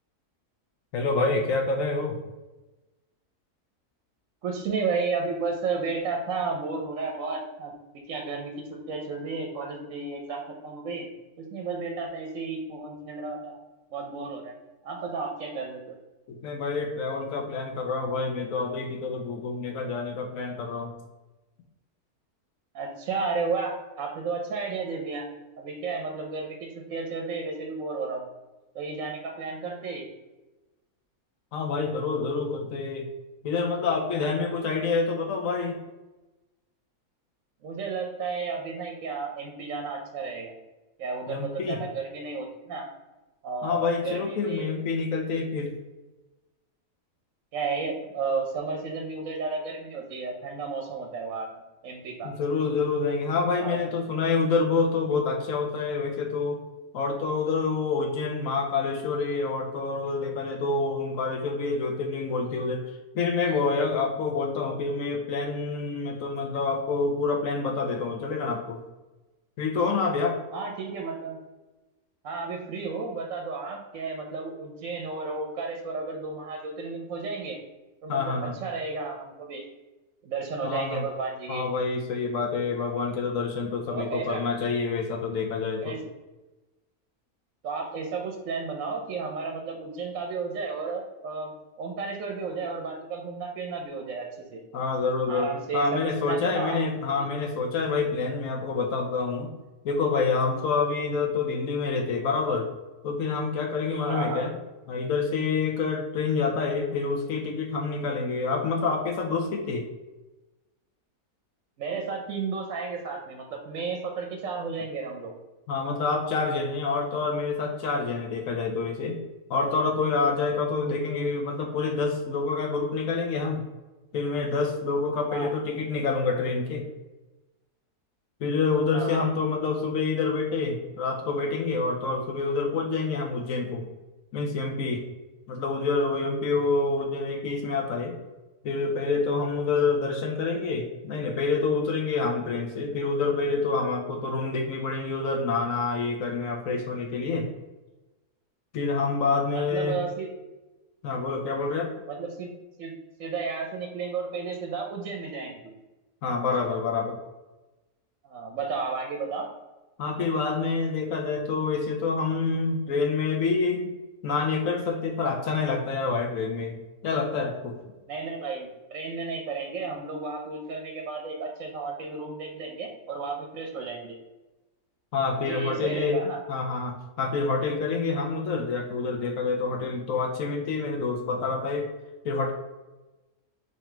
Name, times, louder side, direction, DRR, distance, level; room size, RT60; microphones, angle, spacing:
voice 1, 0.9-2.2 16.3-20.9 31.5-33.1 33.4-35.8 41.3-41.8 43.6-45.7 52.2-56.6 56.9-62.8 63.1-68.8 69.6-70.4 78.1-78.5 80.6-81.0 81.5-86.0 94.7-99.5 99.8-102.7 103.0-104.5 104.9-109.9 115.7-119.2 119.5-123.6 124.1-126.9 128.4-133.9 134.3-135.0 135.5-138.1 138.6-147.5 148.7-149.9 151.0-151.9 156.2-157.2 160.0-163.9 164.2-166.8 167.0-167.7 175.1-176.2 176.5-181.9 182.2-182.5, left 4 dB, 70° left, 3 dB, 0.9 m, -27 dB
voice 2, 4.4-7.7 8.1-8.5 8.9-11.1 11.4-13.6 13.9-14.5 14.8-15.9 22.7-25.3 25.6-28.3 28.7-30.0 37.6-40.6 41.0-42.9 43.4-44.7 47.5-52.3 53.6-53.8 70.5-71.4 72.2-77.6 78.0-79.7 80.2-81.6 83.9-84.4 85.8-86.0 87.6-94.3 94.5-94.6 95.3-96.8 97.2-97.3 104.0-104.4 111.8-115.3 125.3-125.5 128.9-129.3 149.5-150.3 152.1-152.5 152.8-152.9 153.2-155.7 158.2-159.5 168.1-174.2 175.4-176.4, right 4 dB, 65° right, 1 dB, 1.0 m, -33 dB
3.9 x 3.0 x 4.4 m, 1.1 s
omnidirectional pair, 1.6 m